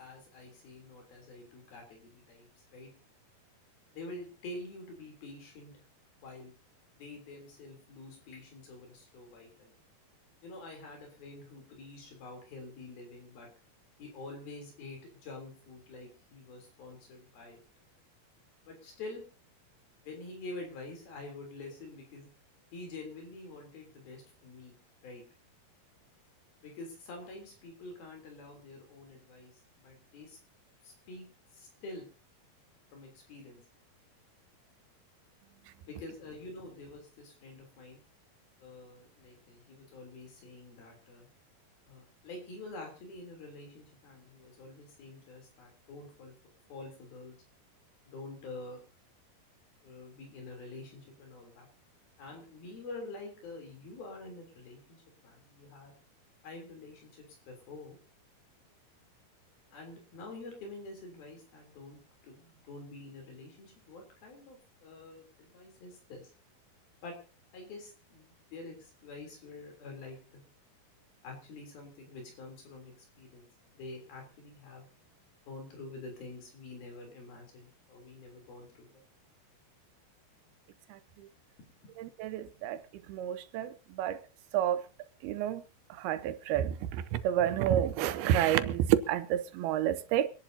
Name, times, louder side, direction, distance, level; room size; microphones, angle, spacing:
voice 1, 0.0-2.9 3.9-5.7 6.2-6.5 6.9-9.7 10.4-13.5 14.0-17.6 18.7-19.2 20.0-22.3 22.7-24.8 25.0-25.2 26.6-30.4 30.8-31.3 31.5-32.1 32.9-33.6 35.9-38.0 38.6-41.3 41.8-46.3 46.7-47.4 48.1-48.8 49.8-51.7 52.2-55.9 56.4-58.0 59.7-66.3 67.0-67.2 67.5-70.4 71.2-73.5 73.7-74.9 75.5-79.0, left 2 dB, 70° left, 5.2 m, -47 dB
voice 2, 82.0-82.8 83.1-83.7 84.0-84.2 84.5-84.8 85.2-85.6 86.0-90.3, right 11 dB, 80° right, 2.7 m, -29 dB
27.0 x 10.5 x 2.8 m
omnidirectional pair, 4.5 m